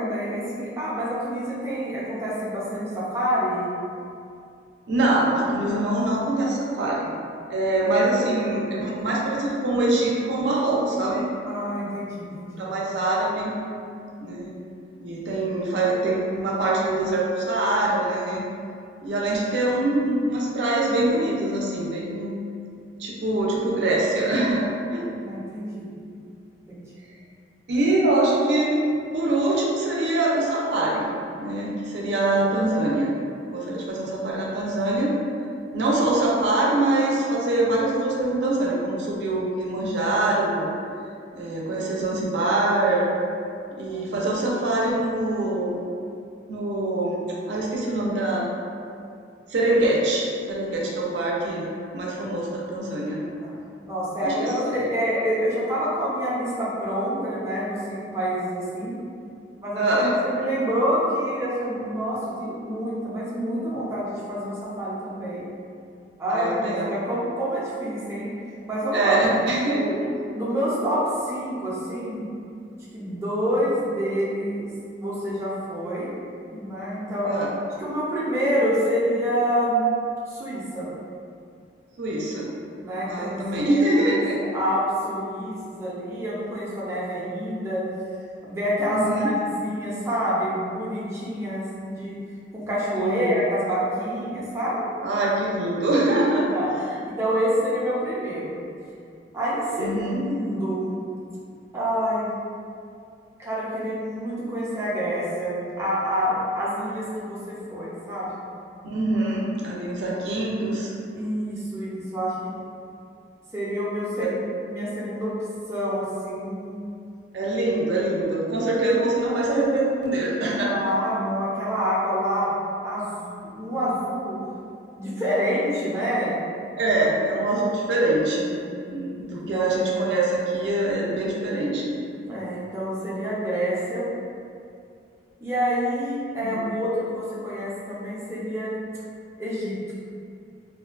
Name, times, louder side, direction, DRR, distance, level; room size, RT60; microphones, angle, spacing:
voice 1, 0.0-3.7 7.8-8.0 11.4-12.7 25.0-25.9 26.7-26.8 43.9-44.2 53.4-53.5 53.9-58.9 59.6-65.5 66.2-68.3 68.7-69.2 69.7-70.0 70.3-72.3 72.9-74.7 74.9-76.1 76.5-77.3 77.8-79.9 80.3-80.9 82.8-84.2 84.5-87.8 88.4-92.2 92.5-94.8 96.3-98.5 99.3-100.9 101.7-102.3 103.4-108.3 111.1-112.5 113.5-115.3 115.7-116.8 120.7-122.6 122.8-124.4 124.9-126.4 129.3-129.7 132.2-134.1 135.4-138.7 139.4-139.8, equal, 15° right, -8 dB, 0.5 m, -27 dB
voice 2, 4.9-7.1 7.5-11.3 12.5-13.6 14.2-14.5 15.0-18.4 19.0-22.4 23.0-25.0 27.7-28.7 29.1-31.1 31.4-33.1 33.5-35.1 35.7-40.7 41.3-43.1 43.8-45.8 46.5-48.5 49.5-50.2 50.5-53.2 54.2-54.8 59.8-60.1 66.3-66.9 68.9-69.8 77.2-77.5 82.0-82.5 83.1-84.3 88.9-89.3 93.0-93.4 95.0-96.4 99.8-100.2 108.8-110.9 114.2-114.3 117.3-120.8 126.8-128.5 128.9-131.9 136.4-136.7, right 2 dB, 80° right, -3 dB, 0.4 m, -24 dB
2.5 x 2.2 x 2.3 m, 2.4 s
head